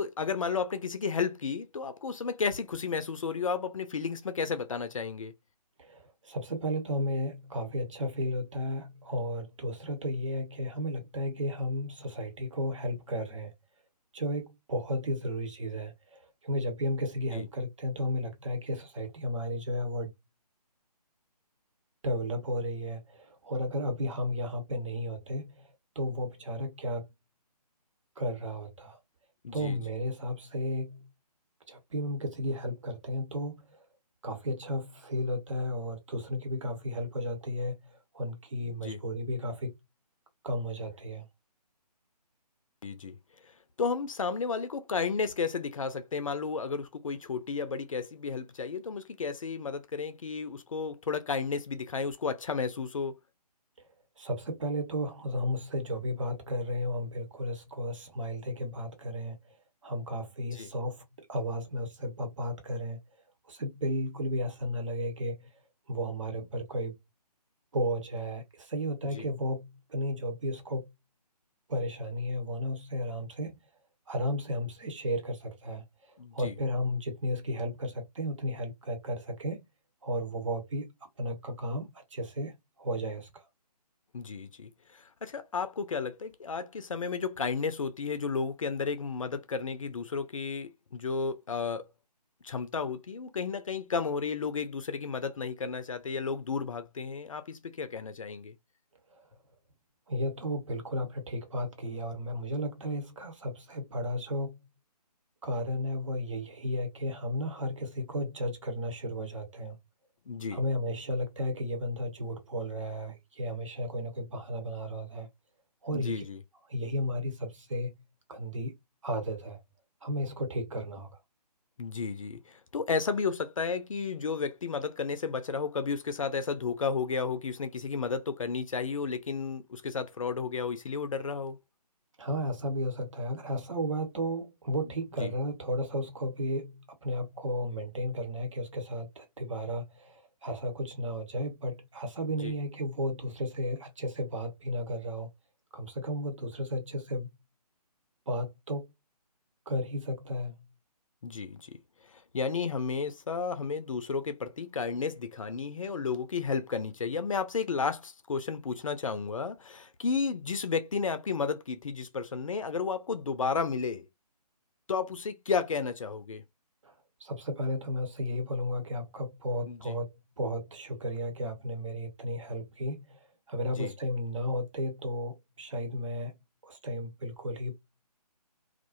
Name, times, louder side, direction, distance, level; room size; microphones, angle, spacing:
voice 1, 0.0-5.3 17.3-17.4 29.4-29.8 38.6-39.0 42.8-43.2 43.8-53.2 60.6-60.7 69.1-69.3 76.2-76.5 84.1-91.9 92.4-98.5 110.3-110.6 115.9-116.4 121.8-131.6 135.2-135.3 142.4-142.5 151.2-151.8 152.3-164.1 164.9-166.4 169.7-170.0 173.8-173.9, left 5 dB, 50° left, 0.5 m, -32 dB
voice 2, 5.8-13.5 14.1-20.1 22.0-27.1 28.2-29.0 29.5-31.1 31.7-33.8 34.2-39.8 40.4-41.3 54.2-59.6 59.8-63.0 63.5-65.5 65.9-67.0 67.7-70.9 71.7-73.6 74.1-79.7 80.0-80.9 81.2-83.5 99.1-99.2 100.1-104.6 105.4-109.8 110.5-115.3 115.8-116.2 116.7-117.9 118.3-118.8 119.0-119.6 120.0-121.2 132.2-145.3 145.7-147.3 148.3-148.9 149.7-150.6 166.8-166.9 167.2-176.4 176.6-177.8, equal, 50° right, 0.9 m, -34 dB
2.4 x 2.2 x 2.3 m
figure-of-eight pair, 150°, 21 cm